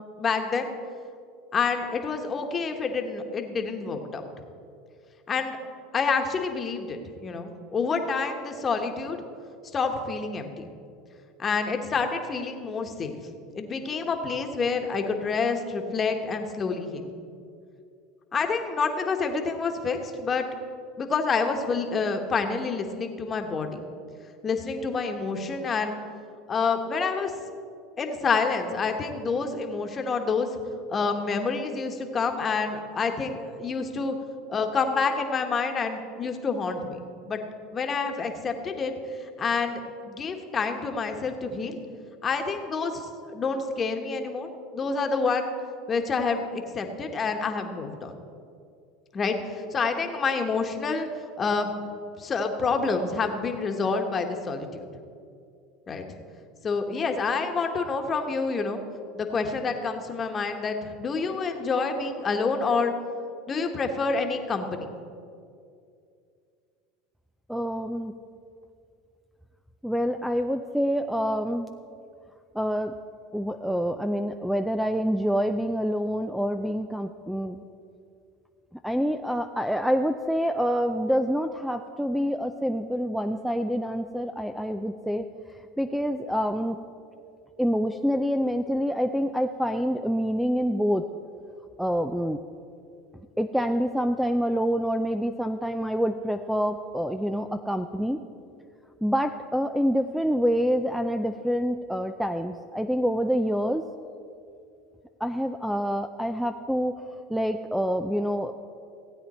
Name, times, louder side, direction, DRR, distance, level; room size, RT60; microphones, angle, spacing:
voice 1, 0.2-0.7 1.5-4.3 5.3-5.6 5.9-9.2 9.7-10.7 11.4-13.2 13.5-17.0 18.3-20.5 21.0-23.8 24.4-25.9 26.5-27.3 28.0-30.5 30.9-34.1 34.5-37.4 37.7-38.9 39.4-39.8 40.1-41.8 42.2-45.5 45.9-48.1 49.1-49.4 49.7-51.1 51.4-54.8 55.9-56.2 56.6-58.8 59.1-62.9 63.5-64.9, left 4 dB, 30° left, 5 dB, 1.3 m, -28 dB
voice 2, 67.5-68.1 69.8-71.7 72.5-72.9 73.3-77.6 78.7-86.8 87.6-91.0 91.8-92.4 93.4-98.2 99.0-103.8 105.2-108.5, equal, ahead, 7 dB, 0.4 m, -27 dB
16.0 x 8.7 x 4.3 m, 2.4 s
supercardioid pair, 105°, 0 cm